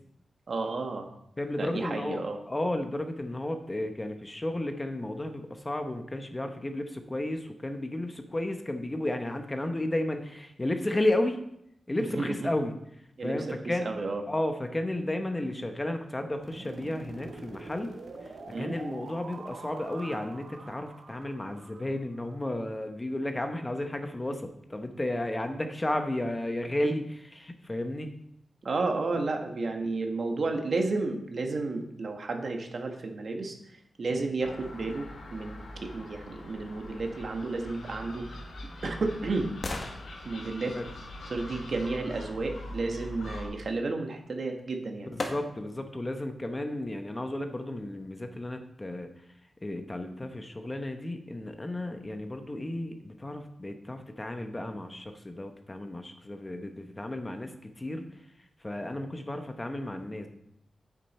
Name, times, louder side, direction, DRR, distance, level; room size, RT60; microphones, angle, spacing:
voice 1, 0.5-1.1 1.6-2.4 12.0-12.5 13.2-13.6 13.8-14.2 18.5-18.7 28.6-38.4 38.8-39.5 40.2-40.7 41.3-45.1, right 3 dB, 55° right, 4 dB, 1.4 m, -32 dB
voice 2, 1.4-2.2 2.5-11.4 11.9-12.7 13.2-13.9 14.3-17.9 18.2-18.3 18.6-28.1 29.1-29.2 34.1-34.2 40.7-40.9 45.1-49.1 49.6-58.0 58.6-60.3, left 1 dB, 20° left, 6 dB, 0.9 m, -33 dB
sound 1, 16.4-22.4, right 3 dB, 85° right, 1.2 m, -45 dB
Gull seagull, 34.4-43.5, left 1 dB, 80° left, 3.3 m, -43 dB
sound 2, 45.2-45.9 46.4-46.5, left 2 dB, 40° left, 1.3 m, -41 dB
9.0 x 8.8 x 4.3 m, 0.75 s
wide cardioid pair, 140°, 0 cm